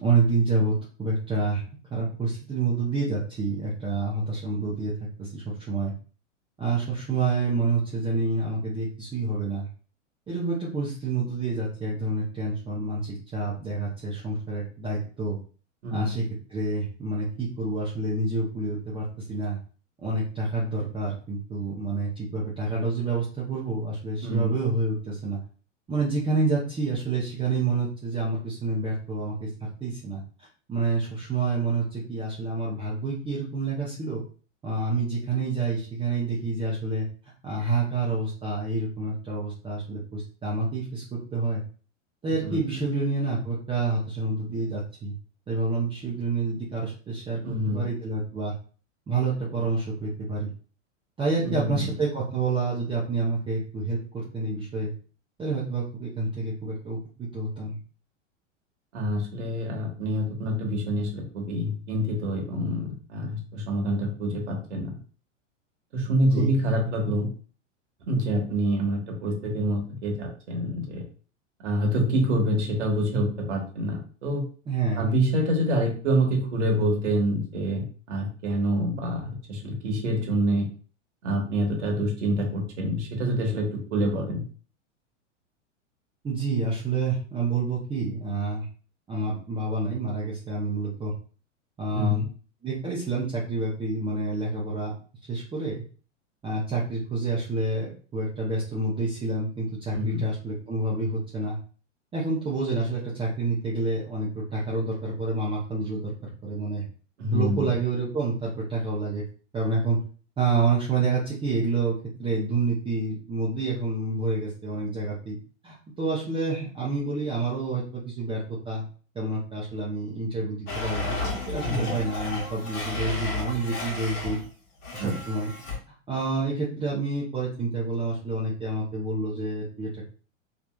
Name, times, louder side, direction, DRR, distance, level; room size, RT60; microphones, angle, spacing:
voice 1, 0.0-1.6 1.9-4.9 5.2-5.9 6.6-9.7 10.3-15.4 15.9-19.6 20.0-25.4 25.9-34.2 34.6-37.1 37.4-41.6 42.2-45.1 45.5-47.4 47.7-48.5 49.1-50.5 51.2-54.9 55.4-57.8 66.2-66.5 74.7-75.1 86.2-88.6 89.1-91.1 91.8-92.2 92.6-94.9 95.3-95.8 96.4-101.6 102.1-106.8 107.3-109.2 109.5-110.0 110.4-115.4 115.6-118.9 119.1-124.4 124.9-125.5 126.1-130.0, right 3 dB, 15° right, -6 dB, 0.6 m, -28 dB
voice 2, 24.2-24.5 42.4-42.6 47.4-47.9 51.4-51.8 58.9-64.9 65.9-67.3 68.1-71.0 71.6-74.4 75.0-80.7 81.2-84.4 91.9-92.3 99.9-100.2 107.2-107.7 121.6-121.9 125.0-125.1, equal, 65° right, 2 dB, 1.2 m, -26 dB
Domestic sounds home sounds, 120.7-124.5 124.8-125.8, left 3 dB, 45° left, 1.1 m, -33 dB
2.9 x 2.4 x 2.3 m, 0.39 s
hypercardioid pair, 100°, 38 cm